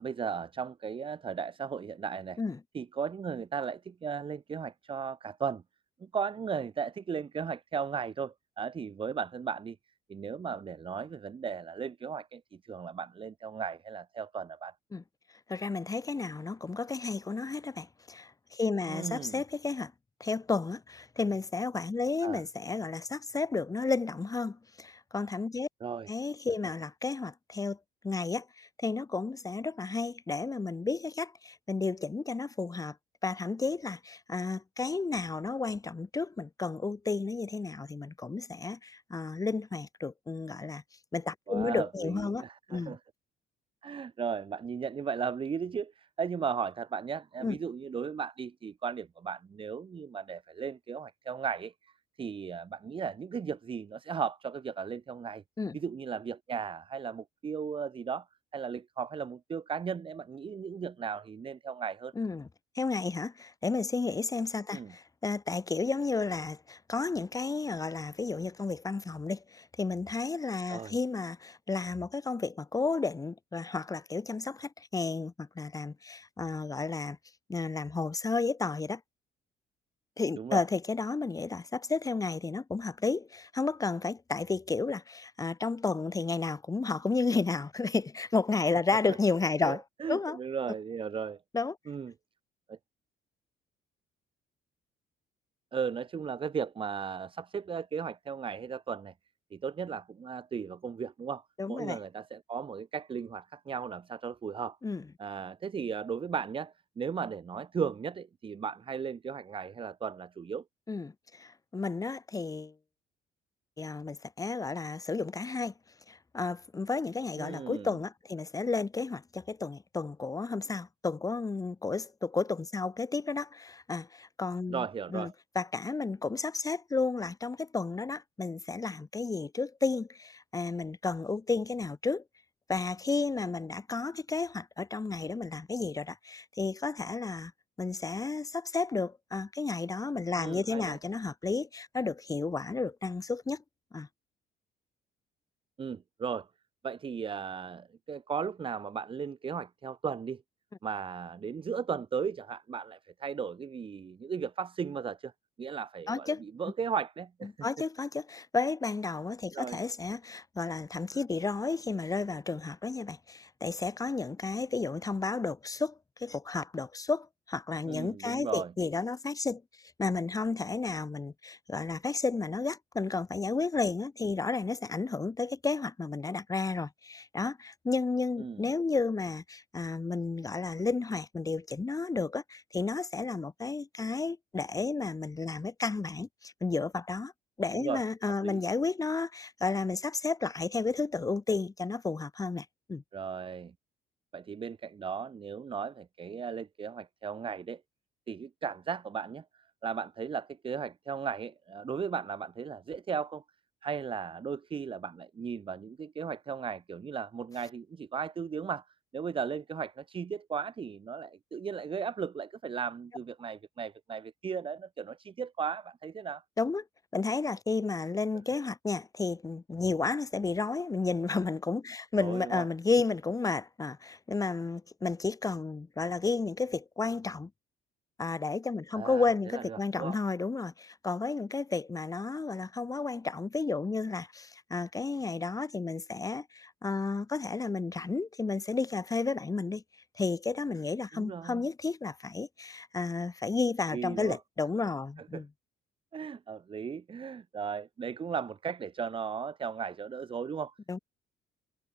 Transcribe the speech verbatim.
Bây giờ ở trong cái, a, thời đại xã hội hiện đại này, Ừm. thì có những người người ta lại thích, a, lên kế hoạch cho cả tuần, cũng có những người người ta lại thích lên kế hoạch theo ngày thôi. Á, thì với bản thân bạn đi, thì nếu mà để nói về vấn đề là lên kế hoạch ấy, thì thường là bạn lên theo ngày hay là theo tuần hả bạn? Ừm, thật ra mình thấy cái nào nó cũng có cái hay của nó hết á bạn. Khi mà sắp Ừm. xếp cái kế hoạch theo tuần á, thì mình sẽ quản lý, À. mình sẽ, gọi là, sắp xếp được nó linh động hơn. Còn thậm chí Rồi. cái khi mà lập kế hoạch theo ngày á, thì nó cũng sẽ rất là hay để mà mình biết cái cách mình điều chỉnh cho nó phù hợp, và thậm chí là, à, cái nào nó quan trọng trước, mình cần ưu tiên nó như thế nào thì mình cũng sẽ, ờ, linh hoạt được, ừm, gọi là, mình tập trung nó Quá được hợp nhiều hơn lý. á. Ừm. Rồi, bạn nhìn nhận như vậy là hợp lý đấy chứ. Ê, nhưng mà hỏi thật bạn nhá, a, Ừm. ví dụ như đối với bạn đi, thì quan điểm của bạn nếu như mà để phải lên kế hoạch theo ngày ấy, thì, à, bạn nghĩ là những cái việc gì nó sẽ hợp cho cái việc là lên theo ngày? Ừm. Ví dụ như là việc nhà hay là mục tiêu, ơ, gì đó, hay là lịch họp hay là mục tiêu cá nhân ấy, bạn nghĩ những việc nào thì nên theo ngày hơn? Ừm, theo ngày hả? Để mình suy nghĩ xem sao ta. Ừm. Ờ, tại, kiểu, giống như là, có những cái, ờ, gọi là, ví dụ như công việc văn phòng đi, thì mình thấy là Rồi. khi mà làm một cái công việc mà cố định và hoặc là, kiểu, chăm sóc khách hàng, hoặc là làm, ờ, gọi là, ờ, làm hồ sơ giấy tờ gì đó thì, Đúng rồi. ờ, thì cái đó mình nghĩ là sắp xếp theo ngày thì nó cũng hợp lý, hông có cần phải tại vì, kiểu là, à, trong tuần thì ngày nào cũng họ cũng như ngày nào, thì một ngày là ra được nhiều ngày rồi, đúng hông? Đúng Ừm. rồi, hiểu rồi. Đúng. Ừm. Đấy. Ừ, nói chung là cái việc mà sắp xếp, a, kế hoạch theo ngày hay theo tuần này, thì tốt nhất là cũng, a, tùy vào công việc, đúng không? Đúng Mỗi rồi người bạn. người ta sẽ có một cái cách linh hoạt khác nhau làm sao cho nó phù hợp. Ừm. À, thế thì, à, đối với bạn nhá, nếu mà để nói thường nhất ấy, thì bạn hay lên kế hoạch ngày hay là tuần là chủ yếu? Ừm, mình á thì ờ, mình sẽ, gọi là, sử dụng cả hai. Ờ, với những cái ngày, gọi là, cuối tuần Ừm. á, thì mình sẽ lên kế hoạch cho cái tuần tuần của hôm sau, tuần của, ưm, của s của tuần sau kế tiếp đó đó. À, còn Rồi, hiểu rồi. ừm, và cả mình cũng sắp xếp luôn là trong cái tuần đó đó, mình sẽ làm cái gì trước tiên, à, mình cần ưu tiên cái nào trước. Và khi mà mình đã có cái kế hoạch ở trong ngày đó mình làm cái gì rồi đó, thì có thể là mình sẽ sắp xếp được, ờ, cái ngày đó mình làm như Ừm, thế hay nào đấy. cho nó hợp lý, nó được hiệu quả, nó được năng suất nhất. À. Ừm, rồi. Vậy thì, à, cái có lúc nào mà bạn lên kế hoạch theo tuần đi, Ừm. mà đến giữa tuần tới chẳng hạn, bạn lại phải thay đổi cái vì những cái việc phát sinh bao giờ chưa? Nghĩa là phải, Có gọi là, chứ. bị vỡ Ừm. kế hoạch đấy. Có chứ, có chứ. Với ban đầu á thì có Rồi. thể sẽ, gọi là, thậm chí bị rối khi mà rơi vào trường hợp đó nha bạn. Tại sẽ có những cái ví dụ như thông báo đột xuất, cái cuộc họp đột xuất, hoặc là những Ừm, đúng cái việc rồi. gì đó nó phát sinh mà mình hông thể nào mình, gọi là, phát sinh mà nó gấp, mình cần phải giải quyết liền á, thì rõ ràng nó sẽ ảnh hưởng tới cái kế hoạch mà mình đã đặt ra rồi. Đó, nhưng nhưng Ừm. nếu như mà, à, mình, gọi là, linh hoạt, mình điều chỉnh nó được á, thì nó sẽ là một cái cái để mà mình làm cái căn bản, mình dựa vào đó để Đúng rồi, mà, hợp ờ, mình lý. giải quyết nó, gọi là, mình sắp xếp lại theo cái thứ tự ưu tiên cho nó phù hợp hơn nè. Ừm. Rồi. Vậy thì bên cạnh đó nếu nói về cái, a, lên kế hoạch theo ngày đấy, thì cái cảm giác của bạn nhá, là bạn thấy là cái kế hoạch theo ngày ấy, ờ, đối với bạn là bạn thấy là dễ theo không? Hay là đôi khi là bạn lại nhìn vào những cái kế hoạch theo ngày, kiểu như là, một ngày thì cũng chỉ có hai tư tiếng mà, nếu bây giờ lên kế hoạch nó chi tiết quá thì nó lại tự nhiên lại gây áp lực, lại cứ phải làm từ việc này, việc này, việc này, việc kia, đấy, nó, kiểu, nó chi tiết quá, bạn thấy thế nào? Đúng á, mình thấy là khi mà lên kế hoạch nha, thì, ừm, nhiều quá nó sẽ bị rối, mình nhìn vào mình cũng mình m Rối, đúng ờ, không? mình ghi mình cũng mệt, à, nhưng mà mình chỉ cần, gọi là, ghi những cái việc quan trọng, à, để cho mình không có À, quên những thế cái là việc được, quan đúng trọng không? thôi đúng rồi. Còn với những cái việc mà nó, gọi là, không quá quan trọng, ví dụ như là, à, cái ngày đó thì mình sẽ, ờ, có thể là mình rảnh thì mình sẽ đi cà phê với bạn mình đi, thì cái đó mình nghĩ là Đúng không không rồi. nhất thiết là phải, à, phải ghi vào trong Ghi, cái đúng lịch. không? Đúng rồi, ừm. Hợp lý. Rồi, đấy cũng là một cách để cho nó theo ngày cho đỡ rối, đúng không? Đúng.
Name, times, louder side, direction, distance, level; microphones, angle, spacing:
voice 1, 0.0-2.4 2.7-5.6 6.0-9.8 10.1-12.4 12.7-14.7 18.9-19.4 22.2-22.4 25.8-26.1 41.5-43.0 43.8-51.9 52.2-55.4 55.7-58.2 58.5-62.1 64.7-64.9 70.7-70.9 80.3-80.6 89.6-91.4 91.9-92.1 92.7-92.8 95.7-99.1 99.5-101.4 101.7-104.8 105.2-110.6 117.4-118.0 124.7-125.3 140.4-141.0 145.8-146.5 146.8-150.4 150.8-155.3 155.6-157.7 159.5-159.8 167.9-168.7 178.4-178.7 187.7-188.0 188.4-188.6 193.1-193.7 194.3-197.8 198.3-199.4 199.8-203.4 203.8-208.8 209.1-216.4 222.2-222.6 228.9-230.2 241.1-241.6 243.9-244.4 245.3-245.4 246.1-250.7, right 6 dB, 30° right, 1.0 m, -36 dB
voice 2, 15.5-19.9 20.2-25.7 26.1-27.8 28.0-33.0 33.2-40.8 41.1-42.4 42.7-43.0 47.4-47.6 55.6-55.8 62.2-62.5 62.8-77.2 77.5-79.0 80.2-89.8 90.1-90.4 91.5-91.8 101.6-102.0 104.8-105.0 110.9-112.7 113.8-115.7 116.1-132.2 132.7-137.5 137.8-143.6 143.9-144.1 156.1-156.4 157.6-169.6 170.0-187.3 187.6-193.0 216.6-216.8 217.1-227.5 228.2-239.8 240.2-245.5 250.9-251.0, left 4 dB, 20° left, 1.7 m, -32 dB
cardioid pair, 110°, 17 cm